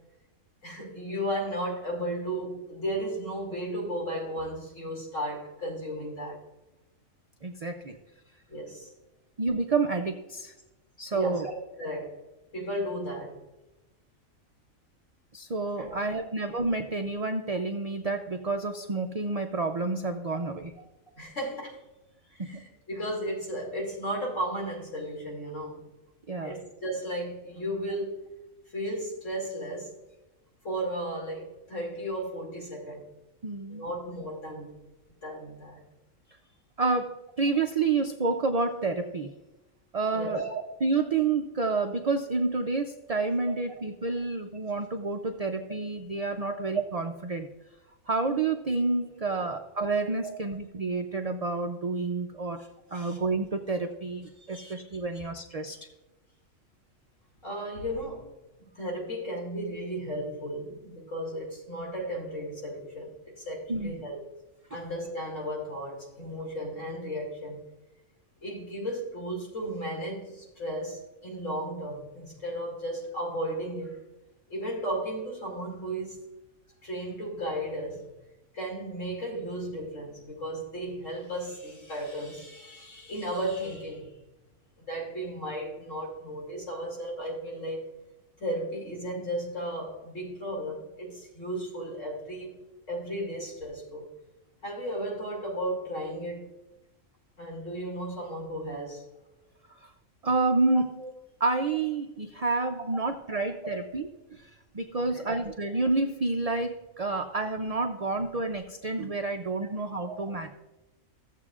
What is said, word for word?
You are not able to, there is no way to go back once you start consuming that. Exactly. Yes. You become addicts. Yes, So correct. People do that. so I have never met anyone telling me that because of smoking my problems have gone away. Because it's a, it's not a permanent solution, you know. Yeah. It's just like you will feel stressless for uh, like thirty or forty seconds, Hmm. not more than than that. Uh, previously, you spoke about therapy. Uh, Yes. do you think, uh, because in today's time and date, people who want to go to therapy, they are not very confident. How do you think uh, awareness can be created about doing or uh, going to therapy, especially when you're stressed? Uh, you know, therapy can be really helpful because it's not a temporary solution. It's actually Hmm. helps understand our thoughts, emotion, and reaction. It gives us tools to manage stress in long term instead of just avoiding it. Even talking to someone who is trained to guide us can make a huge difference because they help us see patterns in our thinking that we might not notice ourselves. I feel like therapy isn't just a big problem; it's useful every everyday stress too. Have you ever thought about trying it? And do you know someone who has? Um, I have not tried therapy because I genuinely feel like uh, I have not gone to an extent where I don't know how to man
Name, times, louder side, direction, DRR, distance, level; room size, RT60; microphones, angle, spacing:
voice 1, 0.6-6.4 8.5-8.9 11.1-11.5 11.8-12.2 12.5-13.4 15.8-16.1 21.2-21.7 22.3-25.9 26.4-28.2 28.7-29.9 30.6-33.1 33.7-34.7 35.2-35.9 40.1-40.6 46.5-46.6 50.2-50.3 52.9-53.2 54.4-54.7 57.4-58.3 58.6-64.2 64.7-67.7 68.4-74.0 74.5-76.2 76.8-78.1 78.5-84.1 84.9-87.9 88.4-92.6 92.9-94.1 94.6-96.5 97.4-99.0 100.6-100.9 103.6-103.7 105.0-105.3 109.6-109.8 110.1-110.3, equal, 65° left, -3 dB, 2.9 m, -35 dB
voice 2, 7.4-8.0 9.4-10.5 11.0-11.5 15.3-20.9 26.3-26.5 33.4-33.9 36.8-39.3 39.9-40.4 40.8-47.5 48.1-52.6 52.9-55.9 63.7-64.0 99.8-99.9 100.2-101.1 101.4-110.5, right 3 dB, 55° right, 5 dB, 0.4 m, -29 dB
15.5 x 7.5 x 2.4 m, 0.99 s
omnidirectional pair, 1.4 m